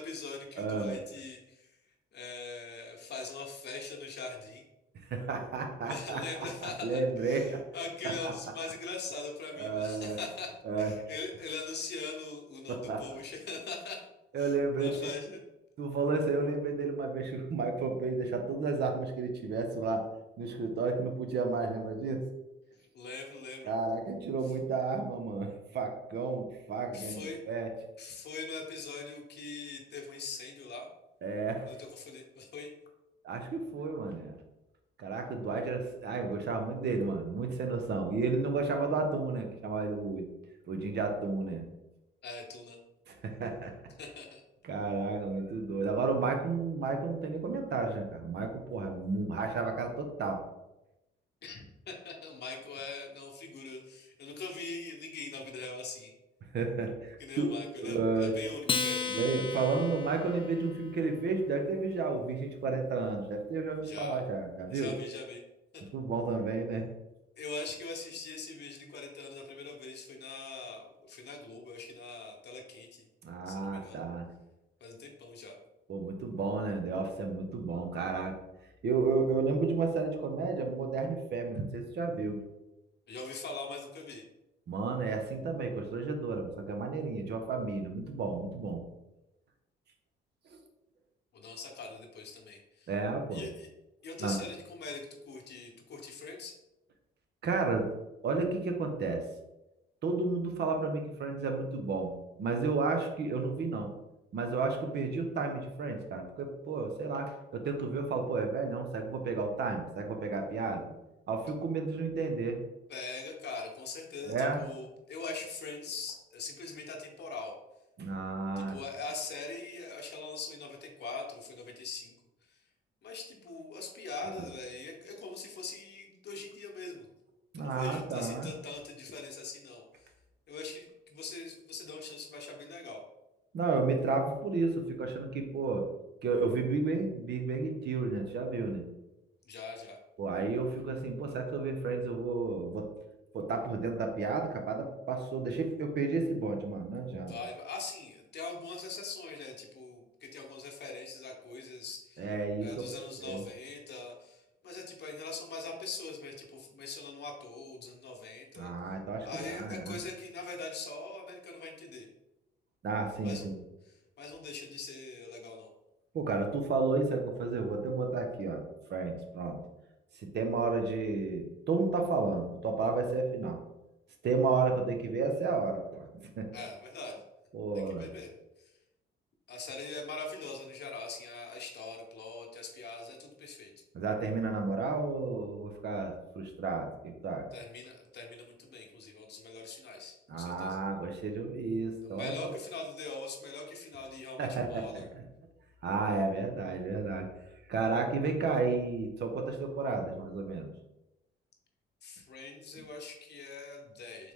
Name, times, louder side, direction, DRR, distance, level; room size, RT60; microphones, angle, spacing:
voice 1, 0.0-1.8 2.1-4.6 5.8-10.5 10.8-14.1 14.4-15.4 22.9-23.7 24.4-24.6 26.9-27.4 28.0-30.9 31.7-32.7 42.2-42.8 44.0-44.4 51.4-56.1 57.2-59.1 63.8-64.2 64.7-65.4 65.7-65.8 67.4-73.1 73.5-74.0 74.8-75.6 83.1-84.2 91.3-92.9 93.3-93.7 94.0-96.5 112.9-117.6 118.6-122.1 122.4-122.6 123.0-127.1 127.6-130.1 130.5-133.0 139.4-140.0 147.3-152.3 152.6-158.7 159.2-162.1 163.2-163.5 163.9-165.7 176.5-177.2 177.7-178.3 178.6-178.8 179.5-183.7 187.5-190.8 192.0-195.1 202.0-204.3, left 4 dB, 60° left, 2 dB, 0.9 m, -42 dB
voice 2, 0.6-1.0 5.1-7.6 8.0-8.3 9.5-10.2 10.6-10.9 12.7-13.0 14.3-15.1 15.8-20.0 20.4-22.2 23.6-27.7 31.2-31.7 33.2-34.3 35.0-40.3 40.6-41.6 43.1-43.7 44.6-50.4 56.5-57.5 57.8-58.3 59.1-64.9 65.9-66.9 73.2-74.3 75.9-78.4 78.8-82.4 84.7-88.8 90.5-90.6 92.9-93.4 94.2-94.4 97.4-97.9 98.2-99.2 100.0-102.1 102.4-103.9 104.3-110.9 111.3-112.6 114.3-114.6 118.0-118.8 127.5-128.5 133.5-135.9 136.2-138.8 140.2-142.9 143.3-147.3 152.2-152.9 153.2-153.4 158.5-160.0 162.8-163.6 166.1-168.6 168.9-169.6 170.1-173.6 174.2-176.5 177.5-178.1 183.9-187.5 190.3-192.3 194.4-195.3 195.8-197.3 197.7-200.7, right 4 dB, 60° right, 4 dB, 0.7 m, -32 dB
Acoustic guitar, 58.6-61.3, left 5 dB, 25° left, 0.4 m, -35 dB
3.8 x 3.1 x 3.5 m, 0.95 s
cardioid pair, 90°, 20 cm